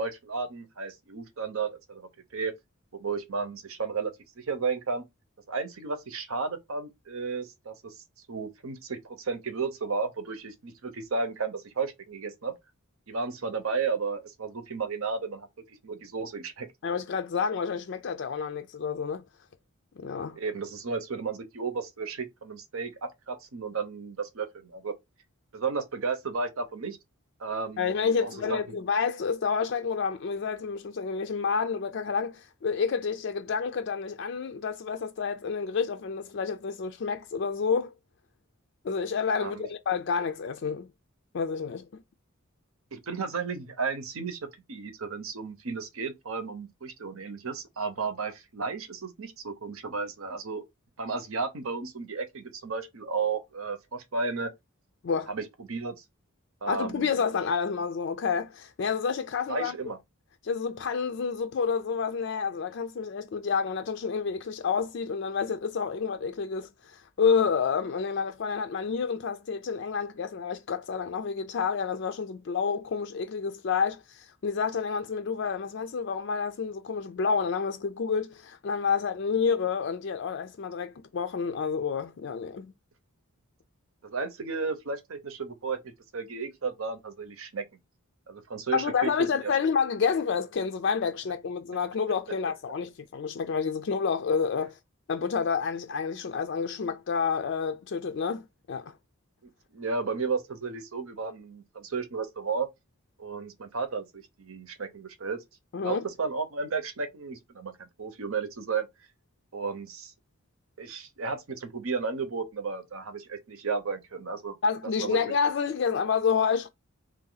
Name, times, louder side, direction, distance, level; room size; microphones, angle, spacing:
voice 1, 0.0-2.5 2.9-5.0 5.5-8.0 8.3-12.5 13.1-16.7 20.4-24.9 25.5-27.0 27.4-27.9 28.2-28.8 39.3-39.7 42.9-44.4 44.7-50.6 51.0-54.5 55.3-56.0 56.6-57.1 59.5-60.0 84.0-87.6 88.3-89.3 99.7-102.7 103.2-105.4 105.8-108.9 109.5-110.1 110.8-114.5 115.0-115.3, right 4 dB, 75° right, 0.9 m, -33 dB
voice 2, 16.8-19.2 20.0-20.4 27.8-37.9 38.8-40.9 41.3-42.0 55.0-55.3 56.7-59.7 60.4-82.7 88.7-94.8 95.1-99.0 105.7-106.0 114.6-116.7, left 6 dB, 55° left, 0.4 m, -29 dB
3.1 x 2.7 x 3.9 m
head